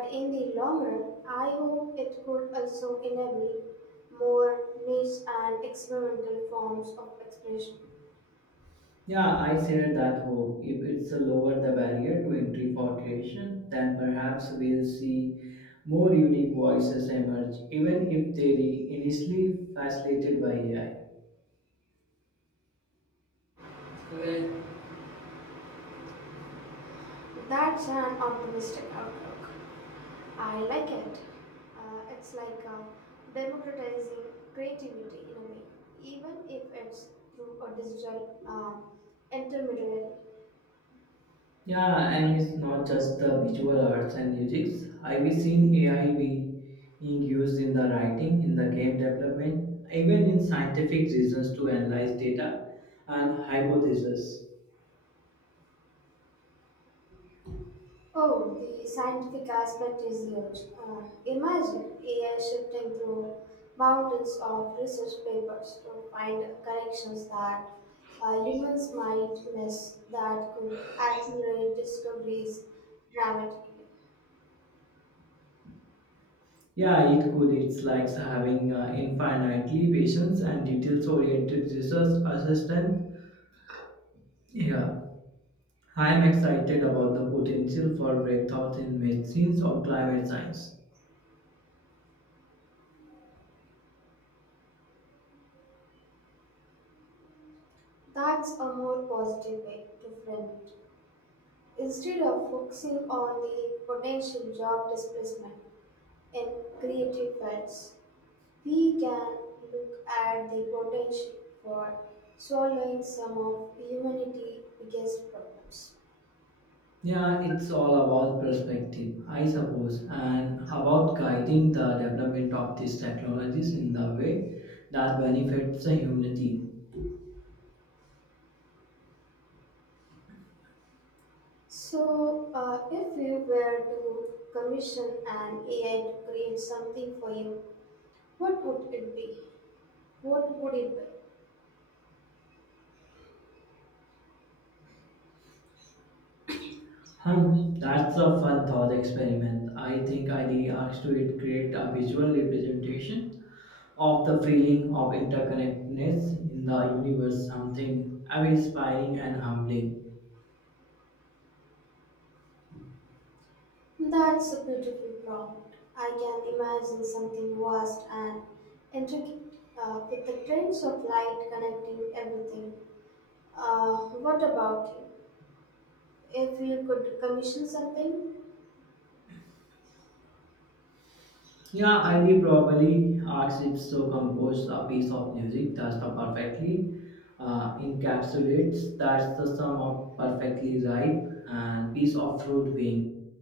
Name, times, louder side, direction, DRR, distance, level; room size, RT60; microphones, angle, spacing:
voice 1, 0.0-3.6 4.1-7.1 7.4-7.8 23.6-37.1 37.3-38.8 39.3-40.2 58.1-67.6 68.2-72.6 73.1-73.8 98.1-100.5 101.7-105.5 106.3-107.9 108.6-111.4 111.6-111.9 112.4-115.9 130.6-130.7 131.7-134.3 134.5-137.6 138.4-139.4 140.2-141.1 143.0-143.2 144.8-145.1 145.5-146.2 146.5-147.3 164.0-165.6 165.9-168.4 168.9-169.3 169.7-172.8 173.5-175.1 175.5-175.6 176.3-178.2 179.7-180.2 181.4-181.7, right 1 dB, 10° right, -9 dB, 1.1 m, -32 dB
voice 2, 9.1-21.0 38.4-38.5 41.7-46.6 47.0-52.6 53.1-54.4 57.4-57.6 68.0-68.2 70.7-71.0 76.8-83.3 83.7-83.8 84.5-85.0 85.9-90.7 106.7-106.9 117.0-126.6 126.9-127.1 147.2-160.0 162.7-162.9 179.3-179.4 181.7-187.0 187.4-193.0, equal, 55° right, -3 dB, 1.0 m, -27 dB
4.9 x 2.5 x 2.3 m, 0.87 s
head